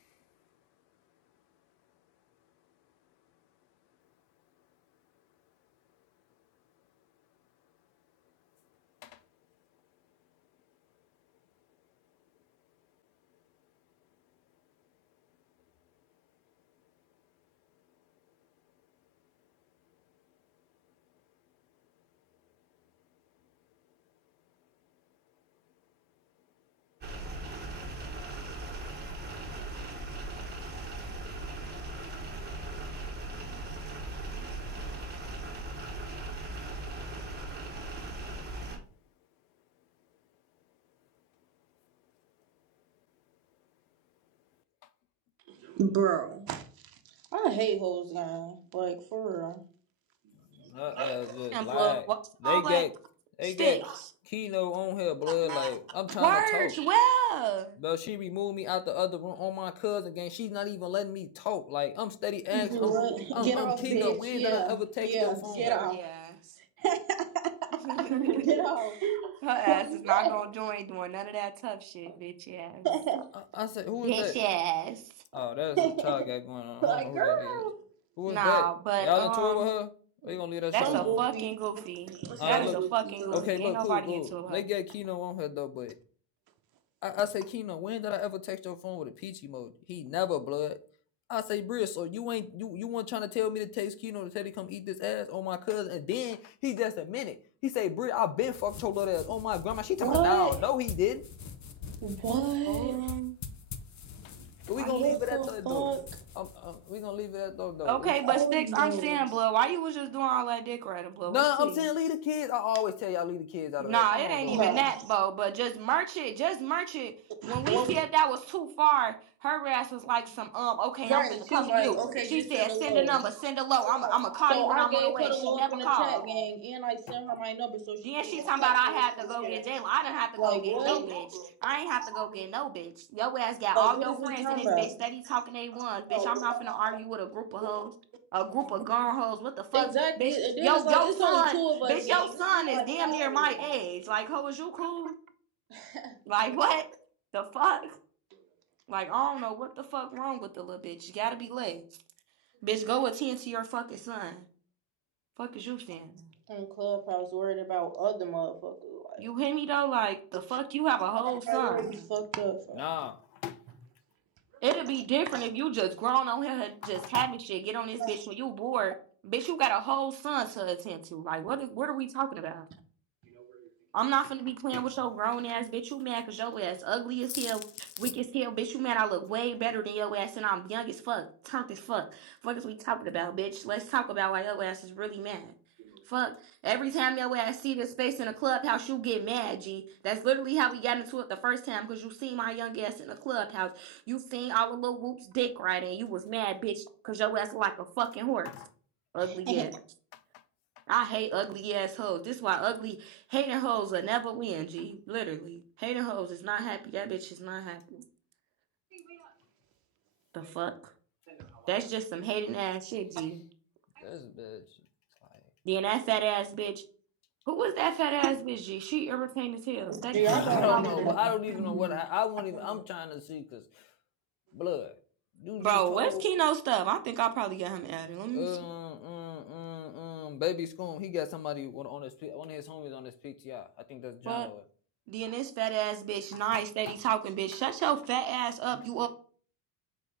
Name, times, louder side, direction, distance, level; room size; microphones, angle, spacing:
sound 1, 27.0-38.8, right 2 dB, 20° right, 1.5 m, -39 dB
voice 1, 45.5-46.6 47.3-49.6 50.6-51.5 53.8-53.9 55.3-55.7 56.7-56.9 62.5-66.0 66.8-69.3 69.7-70.4 72.8-73.2 75.8-76.1 76.8-77.7 80.2-80.4 80.8-81.5 81.8-82.9 83.2-83.5 100.0-100.6 102.0-103.1 105.0-106.0 108.2-109.2 114.5-115.0 117.4-118.0 121.0-123.2 123.8-129.7 130.4-131.5 131.9-132.4 133.7-135.1 136.1-136.8 137.6-137.7 139.7-143.8 145.7-146.2 156.2-159.3 161.2-162.9 168.0-168.2 173.3-173.7 185.8-186.0 199.5-199.6 208.9-209.3 210.4-210.6 211.3-211.7 219.9-221.1 221.5-222.0 222.5-222.8, right 10 dB, 45° right, 1.0 m, -31 dB
voice 2, 50.7-52.1 52.4-52.9 53.4-53.8 54.3-56.7 57.8-62.9 63.3-65.7 73.3-74.3 75.3-75.8 76.0-77.6 78.2-78.7 79.0-79.9 80.2-81.1 82.4-82.8 83.3-85.9 87.0-90.8 91.3-97.4 97.6-101.2 104.7-105.9 106.4-108.1 111.3-114.6 162.7-163.2 163.4-163.6 166.8-167.3 174.7-174.8 177.3-177.5 178.0-178.1 198.5-198.6 214.0-214.6 220.2-223.6 224.5-224.9 225.4-226.2 228.3-234.6 236.5-236.9, left 12 dB, 85° left, 0.7 m, -33 dB
voice 3, 51.5-52.2 52.4-52.8 53.4-53.8 55.4-55.5 56.2-57.8 65.6-66.4 67.8-68.4 68.8-68.9 69.4-72.9 74.0-75.0 78.3-79.7 80.7-82.2 82.4-84.6 102.7-103.4 104.8-105.1 107.8-111.8 113.8-117.1 117.4-122.0 122.2-126.2 128.0-131.3 131.6-137.9 138.3-139.9 140.2-140.3 140.6-141.6 141.8-145.2 146.3-146.9 147.3-148.0 148.9-151.8 152.6-154.4 155.4-156.2 159.2-161.9 164.6-168.9 169.2-172.6 173.9-185.5 186.1-198.5 199.1-199.7 200.9-208.0 210.3-210.7 211.7-213.4 215.7-216.8 217.5-220.4 220.7-220.8 225.6-228.5 234.3-234.5 235.1-239.1, right 13 dB, 75° right, 0.8 m, -30 dB
sound 2, 98.4-108.1, left 6 dB, 35° left, 0.7 m, -44 dB
6.2 x 4.3 x 3.5 m
cardioid pair, 120°, 49 cm